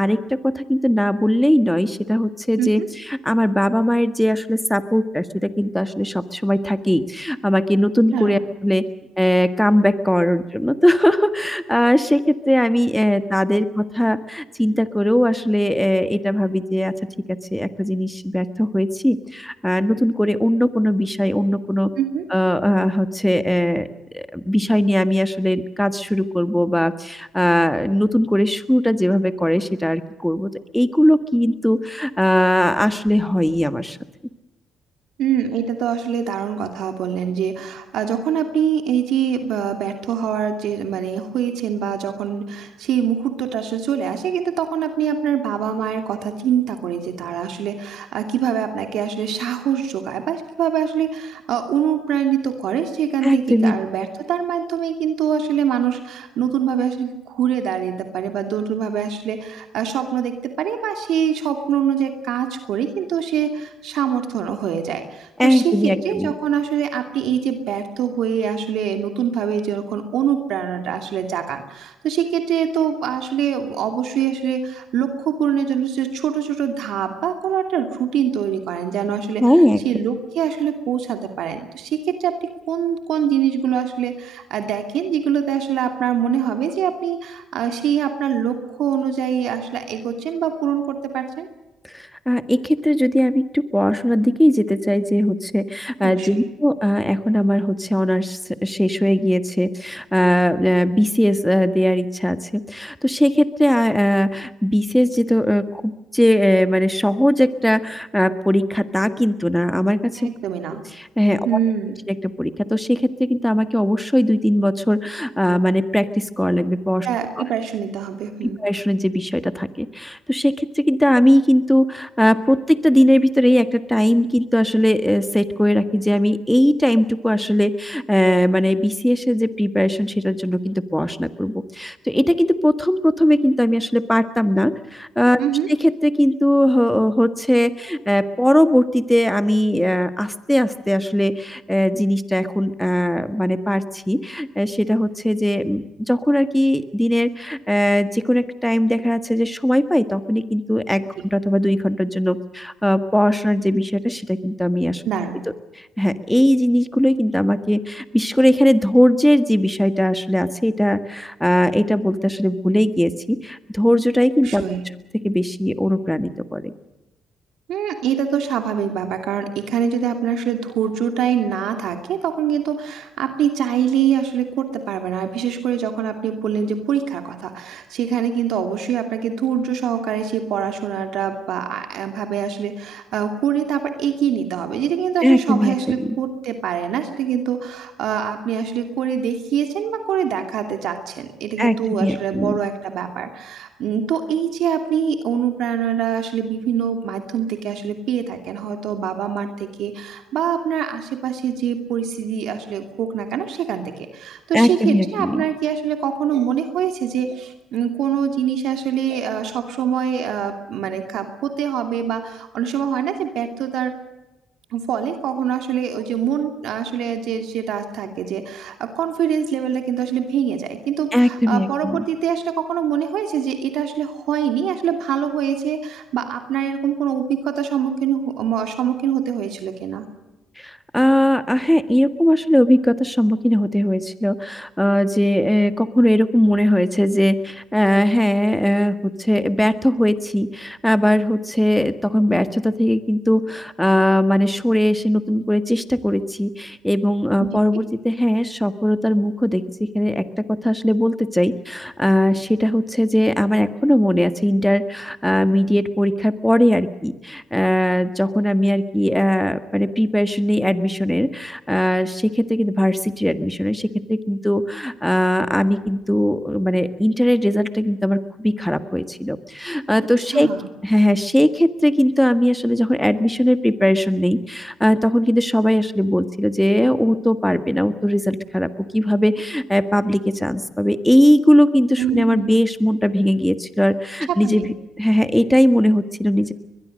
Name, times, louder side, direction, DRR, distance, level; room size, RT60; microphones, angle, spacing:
voice 1, 0.0-2.8 3.1-8.8 9.2-16.9 17.5-21.9 22.3-23.9 24.1-34.0 53.2-53.7 65.4-66.3 79.4-79.8 91.9-110.2 111.2-111.5 112.1-117.1 117.4-117.5 118.6-135.4 135.8-155.0 156.0-164.6 165.2-166.7 185.2-185.7 191.6-192.5 204.5-205.4 221.1-222.0 230.6-270.5 270.8-284.6 285.0-286.5, equal, 5° left, 10 dB, 1.7 m, -19 dB
voice 2, 8.1-8.4 22.0-22.2 35.2-79.4 79.8-91.5 96.0-96.4 110.2-110.8 111.4-112.0 117.0-118.6 135.4-135.7 155.0-155.4 164.4-164.9 167.7-213.9 214.7-230.1 247.4-247.6 270.3-270.7 282.0-282.5 284.3-284.7, right 8 dB, 80° right, 6 dB, 2.6 m, -24 dB
22.0 x 22.0 x 6.5 m, 1.0 s
cardioid pair, 90°, 0 cm